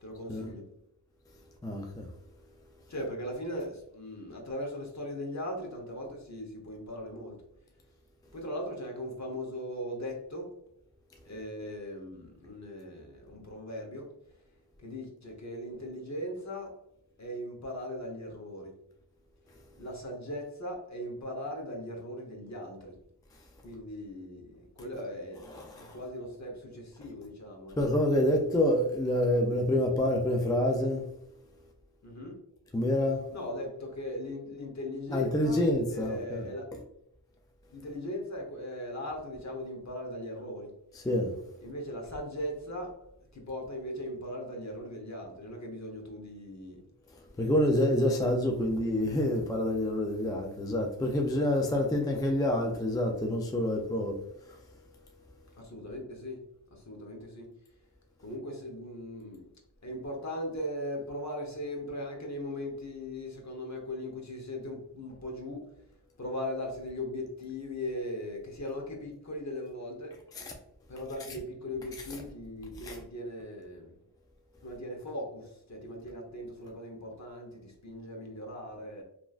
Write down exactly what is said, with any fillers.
te lo consiglio. Ah, ok. Cioè, perché alla fine mh, attraverso le storie degli altri tante volte si, si può imparare molto. Poi tra l'altro c'è anche un famoso detto, eh, un, eh, un proverbio, che dice che l'intelligenza è imparare dagli errori, la saggezza è imparare dagli errori degli altri. Quindi quello è quasi uno step successivo, diciamo. Aspetta, come hai detto la, la, prima, la prima frase? Mm-hmm. Com'era? No, ho detto che l'intelligenza, ah, l'intelligenza. È, okay. è, la, l'intelligenza è, è l'arte, diciamo, di imparare dagli errori. Sì. Invece la saggezza ti porta invece a imparare dagli errori degli altri, non è che hai bisogno tu di... Perché uno è già, è già saggio, quindi impara dagli errori degli altri, esatto. Perché bisogna stare attenti anche agli altri, esatto, e non solo ai propri. Assolutamente sì, assolutamente sì. Comunque se, mh, è importante provare sempre, anche nei momenti, secondo me, quelli in cui ci si sente un, un po' giù, provare a darsi degli obiettivi, e, che siano anche piccoli delle volte, però dare dei piccoli obiettivi ti, ti mantiene, ti mantiene focus, cioè ti mantiene attento sulle cose importanti, ti spinge a migliorare.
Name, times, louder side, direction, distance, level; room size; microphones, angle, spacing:
voice 1, 0.0-0.6 2.9-7.4 8.3-10.5 11.2-14.1 14.8-16.8 17.2-18.7 19.8-22.9 23.6-27.8 32.0-32.4 33.3-35.6 35.9-36.7 37.7-40.7 41.6-43.0 43.3-46.8 55.6-56.4 56.7-57.5 58.2-59.4 59.8-65.7 66.2-70.2 70.9-73.9 74.6-79.0, left 1 dB, 40° left, 1.0 m, -39 dB
voice 2, 1.6-2.1 25.4-26.0 27.8-31.0 32.7-33.2 35.1-36.5 40.9-41.3 47.4-54.2 54.5-54.6 70.3-70.5 72.8-73.0, left 1 dB, 10° left, 0.4 m, -27 dB
2.9 x 2.5 x 2.4 m
cardioid pair, 45°, 43 cm